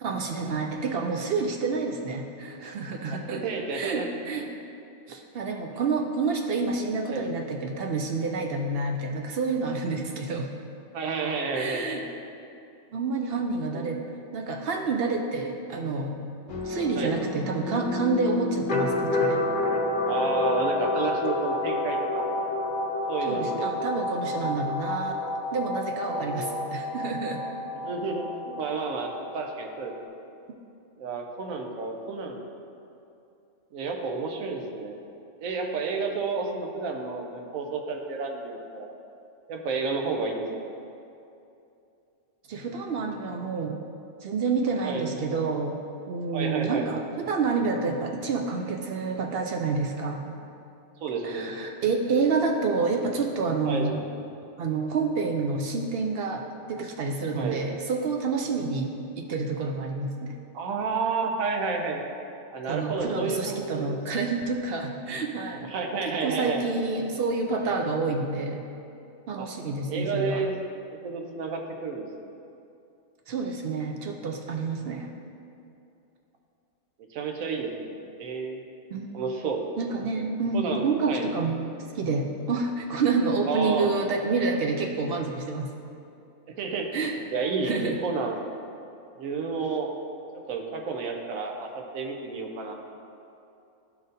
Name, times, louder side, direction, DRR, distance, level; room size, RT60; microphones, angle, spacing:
voice 1, 0.0-3.4 3.7-4.5 5.1-10.5 11.5-12.0 12.9-14.0 14.3-16.2 16.6-19.4 23.3-25.2 25.5-27.4 42.5-43.8 44.2-45.8 46.1-50.4 51.2-54.1 54.6-56.4 56.7-60.3 62.7-65.7 66.2-68.6 69.3-70.4 73.3-75.1 78.9-79.1 79.8-81.6 82.0-85.7 86.9-87.1 87.6-88.0, right 4 dB, 65° right, 3 dB, 0.6 m, -28 dB
voice 2, 3.1-4.1 7.1-7.3 10.9-12.1 16.9-17.1 20.0-22.3 23.1-23.7 26.1-26.6 27.8-29.1 29.3-29.9 31.0-32.4 33.7-35.0 35.4-38.9 39.5-40.5 44.8-45.1 46.3-46.9 51.0-51.5 53.6-53.9 57.3-57.6 60.5-62.0 62.5-64.0 65.7-66.6 69.4-69.5 69.9-70.5 71.0-72.1 77.1-78.6 79.1-79.6 80.5-81.3 83.5-84.1 86.6-88.4 89.2-89.9 90.5-92.7, right 4 dB, 85° right, 2 dB, 1.1 m, -31 dB
sound 1, 16.5-30.0, left 2 dB, 50° left, 0.6 m, -30 dB
11.5 x 3.9 x 2.6 m, 2.7 s
omnidirectional pair, 1.4 m